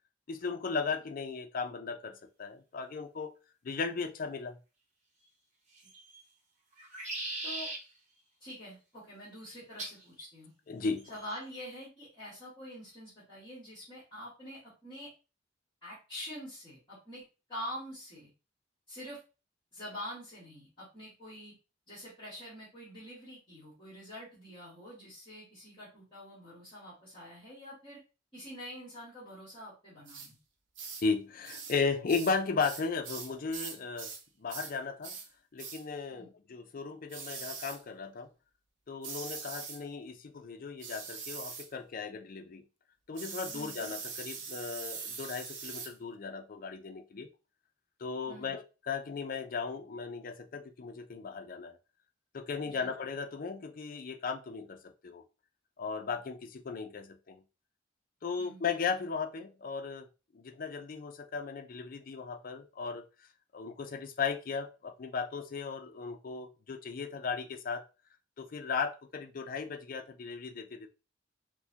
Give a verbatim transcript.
इसलिए उनको लगा कि नहीं ये काम बंदा कर सकता है, तो आगे उनको रिज़ल्ट भी अच्छा मिला। तो ठीक है, ओके मैं दूसरी तरफ से पूछती हूँ। जी। सवाल ये है कि ऐसा कोई इंस्टेंस बताइए जिसमें आपने अपने एक्शन से, अपने काम से, सिर्फ़ ज़बान से नहीं, अपने कोई जैसे प्रेशर में कोई डिलीवरी की हो, कोई रिज़ल्ट दिया हो जिससे किसी का टूटा हुआ भरोसा वापस आया है या फिर किसी नए इंसान का भरोसा आप पे बना है? जी। ए, एक बार की बात है अब मुझे अ, बाहर जाना था लेकिन अ, हुँ, जो शोरूम पे जब मैं जहाँ काम कर रहा था, तो उन्होंने कहा कि नहीं इसी को भेजो ये जाकर के वहाँ पे करके आएगा डिलीवरी। तो मुझे थोड़ा दूर हुँ, जाना था करीब अ, दो ढाई सौ किलोमीटर दूर जाना था वो गाड़ी देने के लिए। तो मैं हुँ, कहा कि नहीं मैं जाऊँ मैं नहीं जा सकता क्योंकि मुझे कहीं बाहर जाना है। तो कहे नहीं जाना जी, पड़ेगा तुम्हें क्योंकि ये काम तुम ही कर सकते हो और बाकी हम किसी को नहीं कह सकते हैं। तो हुँ, मैं गया फिर वहाँ पे और जितना जल्दी हो सका मैंने डिलीवरी दी वहाँ पर और उनको सैटिस्फाई किया अपनी बातों से और उनको जो चाहिए था गाड़ी के साथ। तो फिर रात को करीब दो ढाई बज गया था डिलीवरी देते-देते।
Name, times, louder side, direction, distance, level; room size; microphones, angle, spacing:
voice 1, 0.3-3.4 3.6-4.6 10.7-11.1 31.0-34.1 34.4-35.2 35.5-38.3 38.9-42.6 43.1-47.3 48.0-51.8 52.3-55.2 55.8-57.4 58.2-60.1 60.3-63.1 63.5-67.8 68.4-70.9, left 5 dB, 50° left, 0.4 m, -36 dB
sound 1, 5.7-6.2 6.7-7.8 9.8-10.0 11.0-11.4, right 2 dB, 40° right, 0.9 m, -39 dB
voice 2, 8.4-10.5 11.1-15.1 15.8-17.2 17.5-18.3 18.9-19.2 19.7-21.5 21.9-28.0 28.3-30.4 36.1-36.3 43.5-43.8 48.3-48.5 52.6-52.9 58.4-58.6, equal, 25° left, 1.7 m, -46 dB
sound 2, 30.1-30.3 30.7-31.1 31.4-31.8 32.1-34.2 34.5-34.7 35.0-35.3 35.6-35.8 37.1-37.8 39.0-39.8 40.8-41.7 43.2-45.9, right 5 dB, 85° right, 0.7 m, -42 dB
4.4 x 2.1 x 2.8 m
head